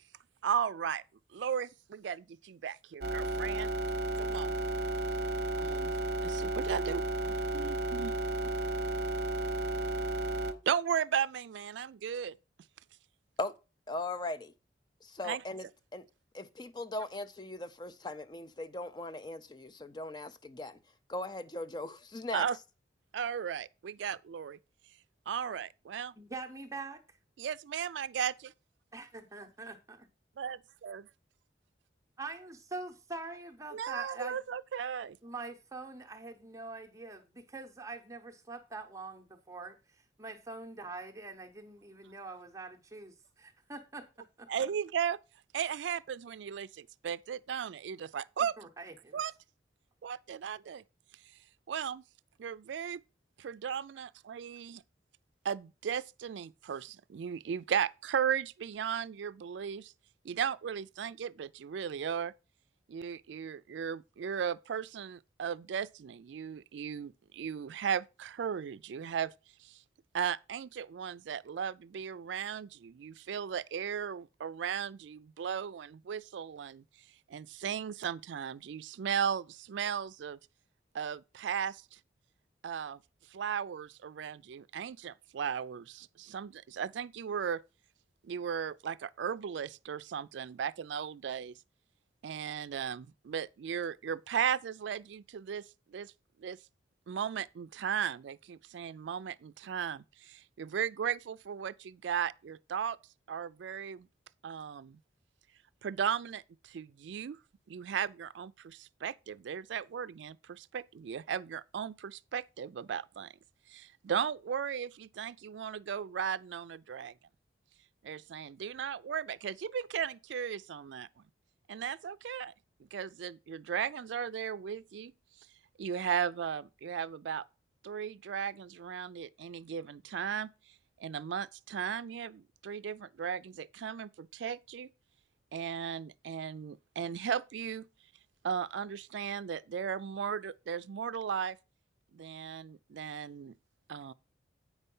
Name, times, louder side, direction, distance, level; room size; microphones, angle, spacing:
voice 1, 0.4-1.0 1.3-3.7 4.2-4.5 5.6-5.9 6.2-8.2 10.6-12.4 15.2-15.4 22.3-22.6 23.1-24.6 25.3-26.1 27.4-28.5 30.4-31.1 33.7-35.2 44.5-45.2 45.5-48.7 49.1-49.3 50.0-50.8 51.7-52.0 52.4-53.0 53.4-54.8 55.4-59.9 60.2-62.3 62.9-69.3 69.6-69.8 70.1-76.8 77.3-80.4 80.9-82.0 82.6-83.0 83.3-87.6 88.2-91.6 92.2-96.1 96.4-96.6 97.1-103.0 103.3-104.1 104.4-105.0 105.8-107.4 107.7-113.3 113.7-117.1 118.0-121.1 121.7-122.5 122.9-125.1 125.8-127.4 127.8-130.5 131.0-134.9 135.5-137.9 138.4-141.6 142.1-143.5 143.9-144.1, right 8 dB, 75° right, 0.3 m, -36 dB
sound 1, 3.0-10.5, right 1 dB, 55° right, 0.7 m, -33 dB
voice 2, 13.9-14.5 15.0-15.7 15.9-16.0 16.3-20.8 21.1-22.5, left 2 dB, 25° left, 0.5 m, -39 dB
voice 3, 26.2-27.0 28.9-30.1 32.2-34.4 35.2-39.8 40.2-44.0 48.6-49.2, right 3 dB, 15° right, 0.8 m, -44 dB
8.4 x 5.5 x 5.4 m
head